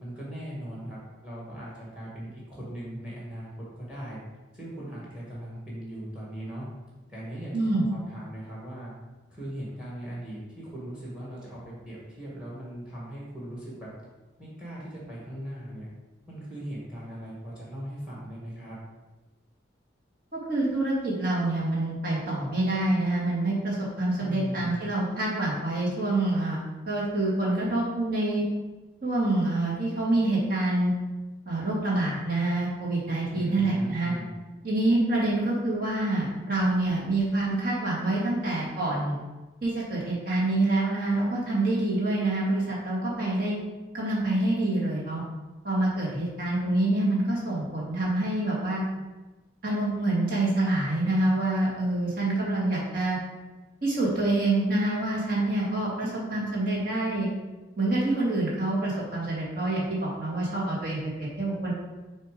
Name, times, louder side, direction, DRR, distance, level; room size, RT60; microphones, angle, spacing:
voice 1, 0.0-3.5 3.8-4.2 4.5-6.7 7.1-8.9 9.3-11.6 11.8-13.9 14.4-15.9 16.3-18.8 24.2-24.8 33.3-34.3, right 1 dB, 5° right, -5 dB, 1.8 m, -39 dB
voice 2, 7.5-7.8 20.3-28.4 29.0-30.9 31.5-34.1 34.6-39.2 39.6-43.6 43.9-45.2 45.6-48.8 49.6-53.2 53.8-57.3 57.8-61.7, right 2 dB, 50° right, -6 dB, 2.2 m, -26 dB
6.8 x 3.4 x 5.2 m, 1.2 s
head